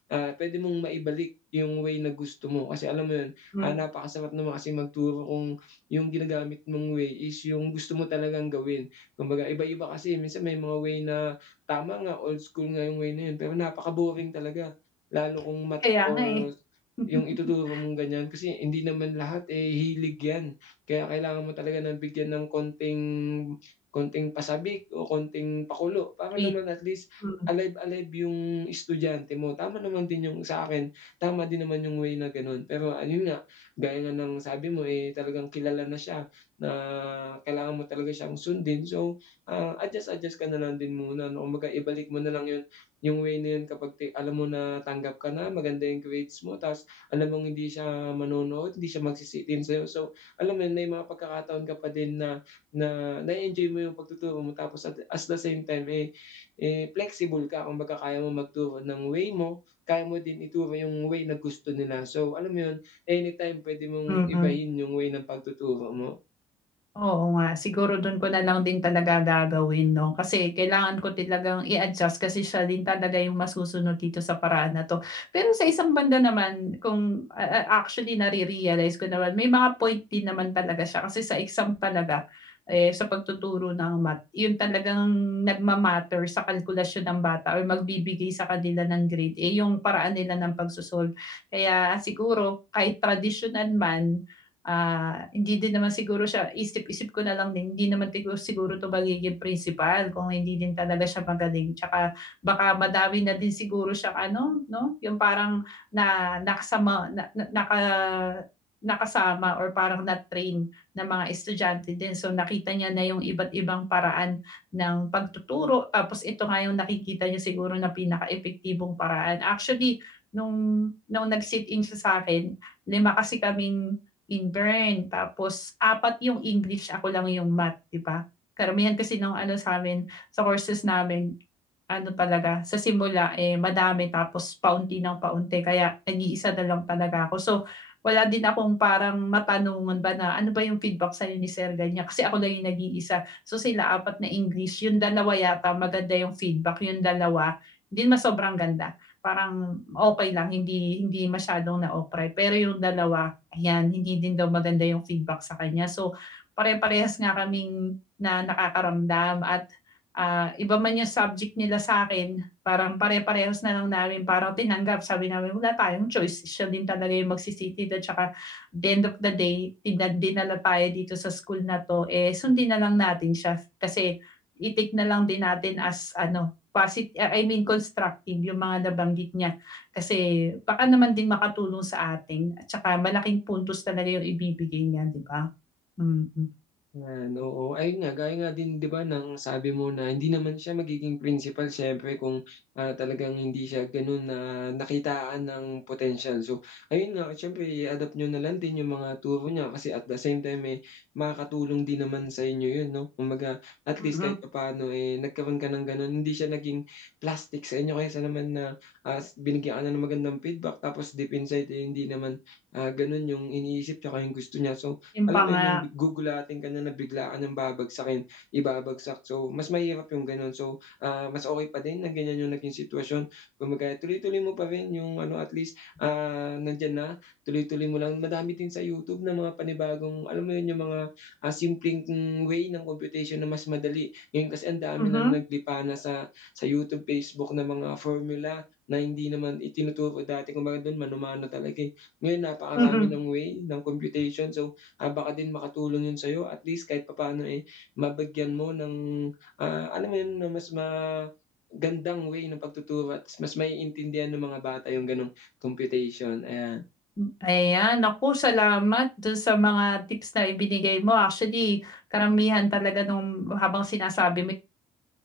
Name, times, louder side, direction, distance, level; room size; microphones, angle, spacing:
voice 1, 0.1-14.7 15.1-16.5 17.1-53.9 54.2-59.6 59.9-66.2 186.9-238.6 238.9-251.3 251.7-256.8, left 6 dB, 65° left, 0.5 m, -31 dB
voice 2, 15.8-16.4 17.0-17.1 17.7-17.8 26.4-26.5 27.2-27.4 64.1-64.5 67.0-94.2 94.6-108.4 108.8-110.7 110.9-124.0 124.3-128.2 128.6-131.3 131.9-148.9 149.2-159.6 160.1-174.3 174.6-185.5 186.0-186.5 204.1-204.3 215.2-215.8 235.0-235.4 242.8-243.1 257.2-264.5, left 2 dB, 30° left, 0.8 m, -26 dB
3.7 x 2.0 x 2.2 m
supercardioid pair, 65°, 13 cm